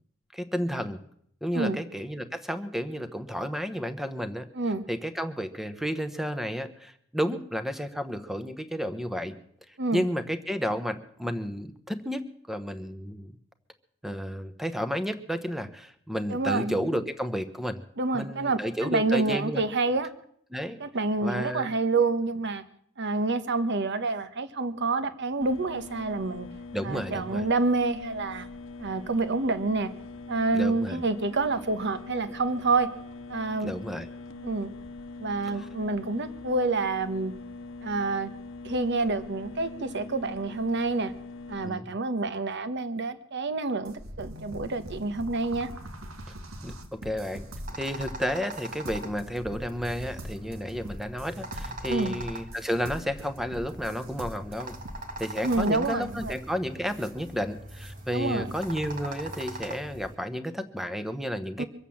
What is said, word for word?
Cái tinh thần, giống như là, Ừm. cái, kiểu như là, cách sống, kiểu như là, cũng thoải mái như bản thân mình á, Ừm. thì cái công việc, ờ, freelancer này á, đúng là nó sẽ không được hưởng những cái chế độ như vậy. Ừm. Nhưng mà cái chế độ mà mình thích nhất và mình, ờ, thấy thoải mái nhất đó chính là mình Đúng tự rồi. chủ được cái công việc của mình, Đúng rồi, cách mình mà tự chủ cách được bạn thời nhìn gian nhận của mình. thì hay á, Đấy, cách bạn nhìn nhận và rất là hay luôn, nhưng mà, à, nghe xong thì rõ ràng là thấy không có đáp án đúng hay sai là mình, Đúng à, rồi, đúng rồi. chọn đam mê hay là, à, công việc ổn định nè, à, Đúng rồi. thì chỉ có là phù hợp hay là không thôi. À, Đúng rồi. ừm, và mình cũng rất vui là, à, khi nghe được những cái chia sẻ của bạn ngày hôm nay nè, à, và Ừm. cảm ơn bạn đã mang đến cái năng lượng tích cực cho buổi trò chuyện ngày hôm nay nha. Ừm, ô kê bạn. Thì thực tế á thì cái việc mà theo đuổi đam mê á, thì như nãy giờ mình đã nói đó, thì Ừm. thật sự là nó sẽ không phải là lúc nào nó cũng màu hồng đâu, thì sẽ có Ừm, những đúng cái rồi, lúc nó đúng sẽ rồi. có những cái áp lực nhất định. Đúng Vì rồi. có nhiều người á thì sẽ gặp phải những cái thất bại cũng như là những Ừm. cái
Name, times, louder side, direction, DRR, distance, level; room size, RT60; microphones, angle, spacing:
voice 1, 0.3-1.0 1.4-4.5 4.9-9.4 9.9-13.4 14.0-17.8 18.1-19.6 20.5-20.8 21.2-21.7 26.7-27.5 30.5-31.0 33.6-34.1 35.6-35.7 41.6-42.0 46.6-47.5 47.8-54.8 55.2-61.6, equal, ahead, 10 dB, 1.0 m, -32 dB
voice 2, 16.3-16.9 18.0-20.1 20.8-22.6 23.0-26.5 26.8-28.5 28.8-29.9 30.3-32.9 33.3-33.7 34.4-34.7 35.2-37.3 37.8-38.3 38.6-41.1 41.5-45.7 51.9-52.1 55.4-56.3 58.1-58.5 61.6-61.7, right 3 dB, 60° right, 11 dB, 1.2 m, -28 dB
sound 1, 25.4-41.7, left 3 dB, 65° left, 0.9 m, -42 dB
sound 2, 43.8-56.4, equal, 85° right, 1.7 m, -43 dB
sound 3, 46.9-60.1, right 1 dB, 40° right, 1.8 m, -42 dB
23.5 x 8.3 x 7.2 m, 0.67 s
head